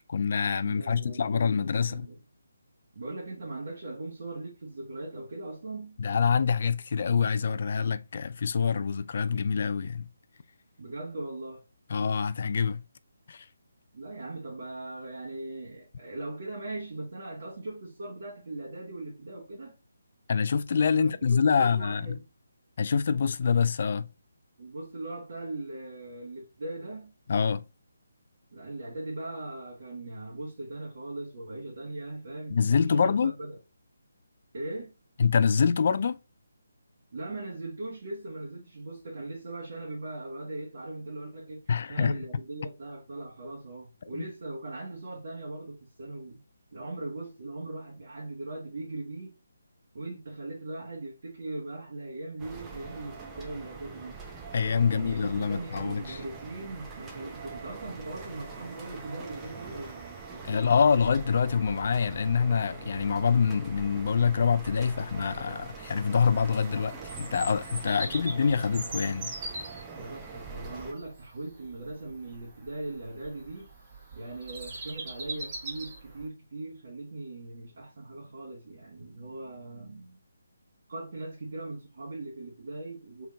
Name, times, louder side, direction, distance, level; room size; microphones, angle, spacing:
voice 1, 0.0-2.1 6.0-10.1 11.9-12.8 13.3-13.5 20.3-22.2 22.8-24.1 27.3-27.6 32.5-33.3 35.2-36.2 41.7-42.2 44.2-44.3 54.5-56.2 60.4-69.3, left 6 dB, 50° left, 0.4 m, -26 dB
voice 2, 0.6-2.2 2.9-6.0 10.8-11.7 13.9-19.8 20.9-22.2 24.6-27.1 28.5-33.6 34.5-34.9 37.1-41.6 41.9-46.4 46.7-49.3 49.9-54.2 54.7-60.7 67.8-68.2 69.9-73.7 74.1-80.2 80.9-83.3, right 2 dB, 55° right, 1.3 m, -39 dB
sound 1, 52.4-70.9, right 5 dB, 15° right, 0.7 m, -44 dB
Bird vocalization bird call bird song, 66.6-76.3, right 2 dB, 30° right, 1.6 m, -42 dB
3.7 x 3.5 x 2.4 m
figure-of-eight pair, 150°, 0 cm